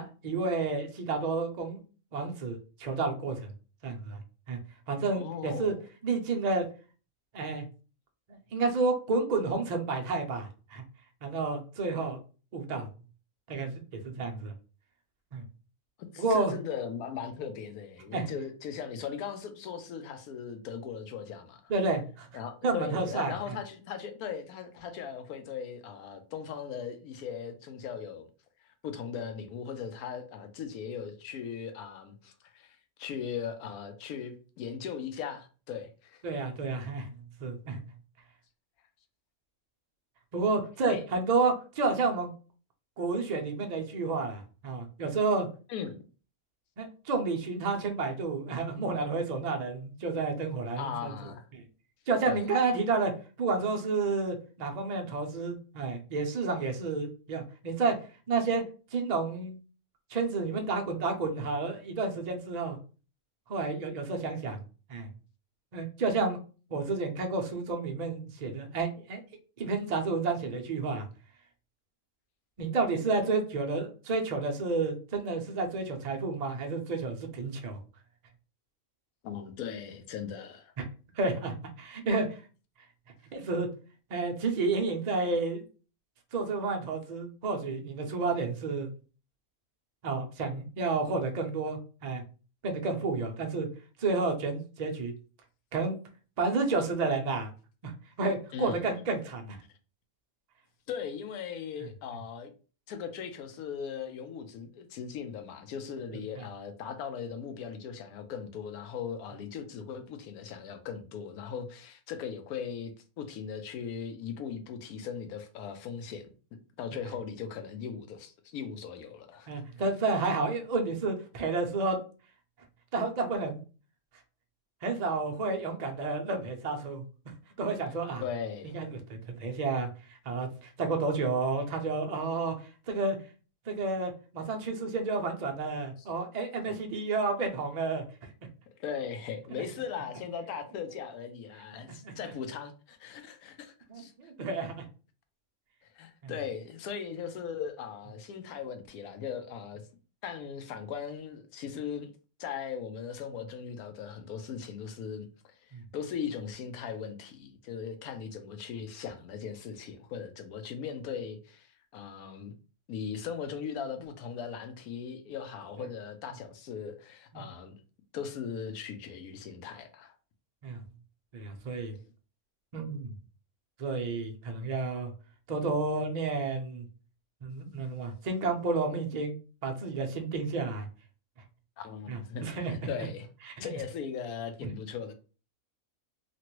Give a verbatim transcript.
一位悉达多公王子求道的过程，这样子啊，哎，反正也是历尽了，哎，应该说滚滚红尘百态吧，然后最后悟道，大概是也是这样子。嗯，不过这真的蛮蛮特别的耶，哎，就就像你说，你刚刚是说是他是德国的作家嘛？对对，然后赫本特塞，然后他去他去对他他居然会对啊、呃、东方的一些宗教有不同的领悟，或者他啊、呃、自己也有去啊、呃、去啊、呃、去研究一下，对对呀、啊、对呀、啊、是。不过这很多就好像我们古文学里面的一句话啦，啊、哦，有时候嗯。众里寻他千百度，蓦然回首，那人就在灯火阑珊处。啊、就好像您刚才提到的，不管说是哪方面的投资，哎，也市场也是一样。你在那些金融圈子里面打滚打滚好了一段时间之后，后来有有时候想想，哎，嗯，就像我之前看过书中里面写的，哎哎，一篇杂志文章写的一句话。你到底是在追求的追求的是真的是在追求财富吗？还是追求的是贫穷？嗯，对，真的，对啊，因为一直呃汲汲营营在做这方面投资，或许你的出发点是哦想要获得更多，哎、呃，变得更富有，但是最后结结局可能百分之九十的人呐、啊，会过得更、嗯、更惨啊。对，因为呃，这个追求是永无止止境的嘛，就是你呃达到了你的目标，你就想要更多，然后啊、呃，你就只会不停的想要更多，然后这个也会不停的去一步一步提升你的呃风险，到最后你就可能一无的一无所有了。嗯，但这还好，因为问题是赔的时候，大大部分人很少会勇敢的认赔杀出，都会想说啊，对，应该等等等一下。啊，再过多久、哦、他就哦，这个这个马上趋势线就要反转了哦 ，M A C D 又要变红了。对，没事啦，现在大特价而已啦，再补仓。对啊，对，所以就是啊、呃，心态问题啦，就啊、呃，但反观，其实，在我们的生活中遇到的很多事情都是都是一种心态问题。就是看你怎么去想那件事情，或者怎么去面对，嗯、呃，你生活中遇到的不同的难题又好，或者大小事，呃，都是取决于心态啦。嗯，对呀、啊，所以，嗯，所以可能要多多念，嗯，那什么《金刚波罗蜜经》，把自己的心定下来。嗯，对，这也是一个挺不错的。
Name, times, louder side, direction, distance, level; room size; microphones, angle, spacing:
voice 1, 0.0-1.8 2.1-3.5 3.8-4.2 4.5-4.6 4.9-5.7 6.0-6.7 7.3-7.7 8.3-10.8 11.2-12.2 12.5-12.9 13.5-14.5 15.3-15.4 16.2-16.5 18.1-18.3 21.7-22.3 22.6-23.5 36.2-37.1 37.4-37.8 40.3-42.3 43.0-45.5 46.8-51.1 51.5-51.7 52.1-53.1 53.4-58.0 58.3-58.6 58.9-59.6 60.1-62.8 63.5-64.6 64.9-65.1 65.7-66.4 66.7-69.2 69.6-71.1 72.6-77.8 81.2-82.4 83.3-83.7 84.1-85.6 86.3-88.9 90.0-92.2 92.6-93.7 94.0-95.1 95.7-96.0 96.4-97.5 97.8-97.9 98.2-99.6 106.1-106.4 119.5-122.0 122.9-123.6 124.8-127.0 127.6-128.2 128.7-133.2 133.7-138.0 139.5-139.6 142.0-142.1 143.9-144.8 146.2-146.3 155.7-155.8 167.3-167.4 170.6-170.8 171.3-171.9 172.7-173.1 173.8-175.1 175.5-176.9 177.4-180.9 182.1-182.8 184.6-184.7, right 3 dB, 65° right, 0.4 m, -30 dB
voice 2, 5.1-5.8 16.0-21.7 22.3-28.3 28.6-36.2 40.9-41.0 45.7-46.0 50.8-51.5 52.3-52.5 79.2-80.7 98.5-98.8 100.9-102.5 102.9-112.9 113.2-116.3 116.8-119.5 128.2-128.8 136.0-136.1 136.6-136.8 138.8-144.1 145.9-149.8 150.2-152.1 152.4-162.5 162.9-167.7 168.1-170.1 181.8-183.3 183.6-185.1, left 7 dB, 90° left, 1.1 m, -39 dB
2.9 x 2.5 x 2.9 m
omnidirectional pair, 1.5 m